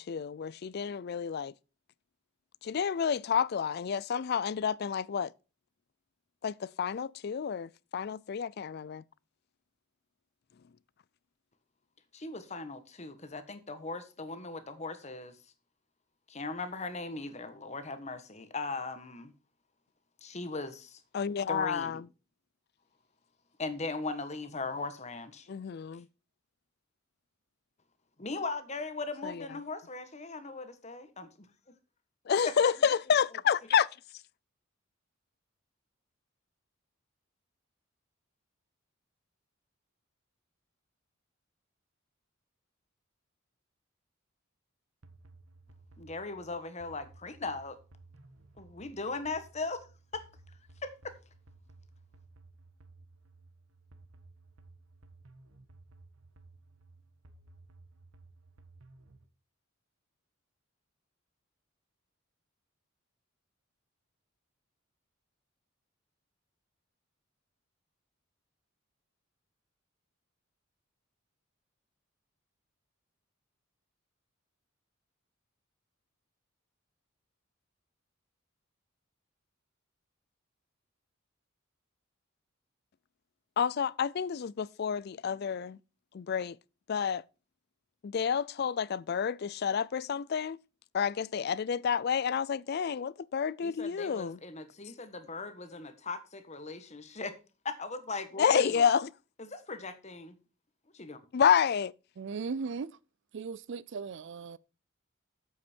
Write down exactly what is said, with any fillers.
too, where she didn't really like, she didn't really talk a lot, and yet somehow ended up in like what, like the final two or final three? I can't remember. She was final two because I think the horse, the woman with the horses, can't remember her name either. Lord have mercy. Um, she was oh yeah three and didn't want to leave her horse ranch. Mm-hmm. Meanwhile, Gary would have moved so, yeah. in the horse ranch. He ain't had nowhere to stay. Um, Gary was over here like, prenup. We doing that still? Also, I think this was before the other break, but Dale told like a bird to shut up or something, or I guess they edited it that way, and I was like, "Dang, what the bird do he to you?" Was in a, he said the bird was in a toxic relationship. I was like, what "Hey, is, yeah, is this projecting? What you doing?" Right. Mm-hmm. He was sleep telling. Um.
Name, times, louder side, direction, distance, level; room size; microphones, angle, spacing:
voice 1, 0.0-1.5 2.6-5.3 6.4-9.0 21.1-22.0 25.5-26.1 29.2-29.4 32.3-33.9 83.6-85.8 86.1-86.6 86.9-87.2 88.0-90.6 90.9-94.4 98.4-99.1 101.3-101.9, left 7 dB, 50° left, 0.4 m, -29 dB
voice 2, 12.1-15.4 16.3-19.3 20.2-21.0 21.5-22.0 23.6-25.5 28.2-31.5 32.4-32.7 46.0-47.8 48.6-49.9 50.1-50.2 50.8-51.1 93.6-97.3 97.6-98.8 99.4-100.3 100.9-101.2, left 3 dB, 35° left, 1.3 m, -39 dB
sound 1, 45.0-59.3, right 2 dB, 85° right, 1.4 m, -57 dB
voice 3, 102.2-102.9 103.3-104.6, right 5 dB, 60° right, 0.4 m, -37 dB
8.7 x 7.9 x 4.4 m
head